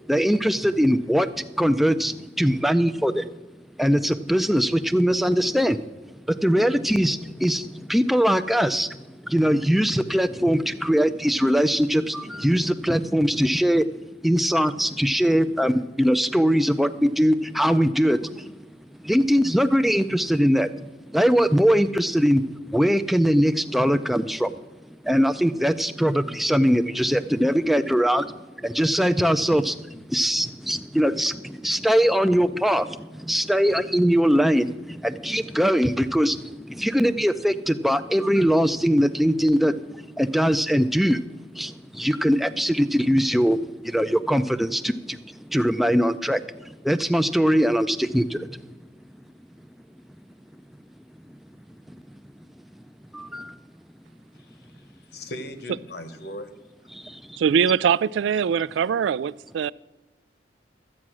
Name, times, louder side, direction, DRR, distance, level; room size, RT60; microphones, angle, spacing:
voice 1, 0.1-3.3 3.8-13.9 14.2-18.6 19.0-24.6 25.0-41.2 41.5-48.6 51.9-52.0 53.1-53.6 56.9-57.4, equal, ahead, 10 dB, 0.4 m, -22 dB
voice 2, 54.3-56.5, left 1 dB, 60° left, 10 dB, 1.1 m, -39 dB
voice 3, 57.4-59.7, right 7 dB, 85° right, 22 dB, 0.3 m, -22 dB
13.0 x 8.6 x 6.1 m, 1.2 s
head